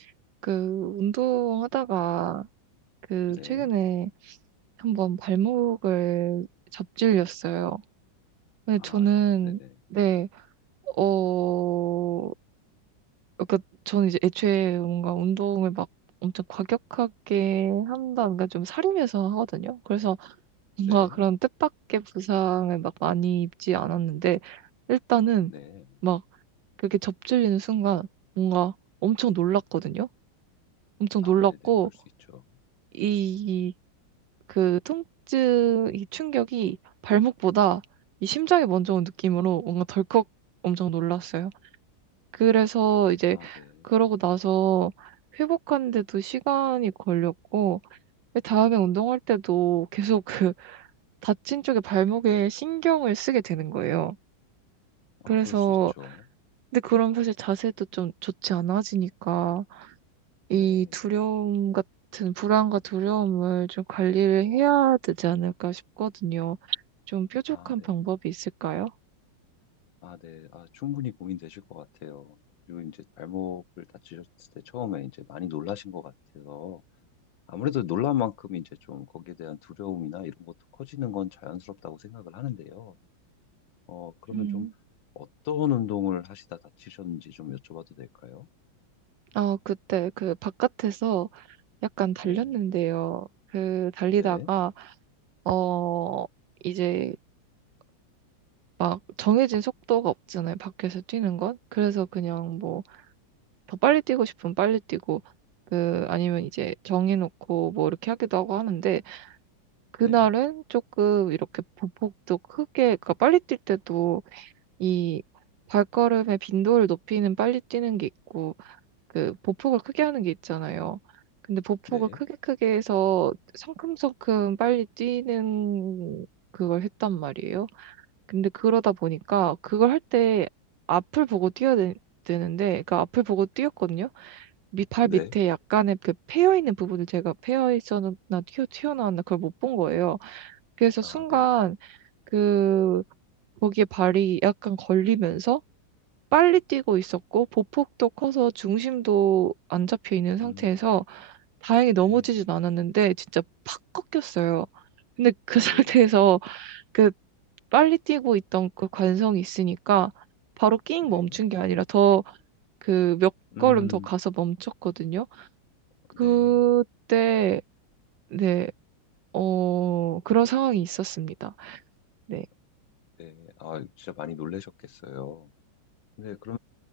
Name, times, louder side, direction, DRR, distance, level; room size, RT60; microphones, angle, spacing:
voice 1, 0.4-2.5 3.1-4.4 4.8-6.5 6.7-7.8 8.7-9.6 9.9-10.3 10.9-12.3 13.4-15.9 16.2-20.3 20.8-24.6 24.9-25.5 26.0-26.2 26.8-28.1 28.4-28.7 29.0-30.1 31.0-31.9 33.0-33.7 34.5-36.8 37.0-37.8 38.2-40.2 40.6-41.5 42.4-47.8 48.4-50.8 51.2-54.2 55.3-56.2 56.7-59.9 60.5-61.8 62.1-66.6 67.1-68.9 84.3-84.7 89.3-91.4 92.0-93.3 93.5-94.9 95.5-96.3 96.6-97.2 98.8-102.8 103.7-105.2 105.7-109.3 110.0-114.5 114.8-115.2 115.7-118.8 119.1-121.0 121.5-126.3 126.5-127.9 128.3-130.5 130.9-131.9 132.3-134.5 134.7-142.0 142.3-143.0 143.6-145.6 146.3-151.3 151.6-154.7 155.2-157.1 157.7-160.1 160.6-162.4 162.8-163.3 163.6-165.5 166.2-167.6 168.3-168.7 169.3-171.8 172.3-172.5, right 11 dB, 70° right, 1.3 m, -25 dB
voice 2, 3.4-3.7 8.8-9.1 9.4-9.5 20.9-21.1 25.5-25.8 31.2-31.3 32.3-32.4 43.3-43.5 55.2-56.1 60.5-60.8 67.5-67.7 70.0-72.3 72.7-74.2 74.7-76.8 77.5-80.5 80.8-82.9 83.9-84.7 85.2-88.5 92.2-92.4 94.2-94.5 110.0-110.2 121.9-122.2 135.0-135.3 141.3-141.4 150.4-150.7 152.0-152.2 163.6-164.1 166.2-166.6 173.2-175.5 176.2-176.6, left 11 dB, 70° left, 1.5 m, -35 dB
open air
omnidirectional pair, 2.2 m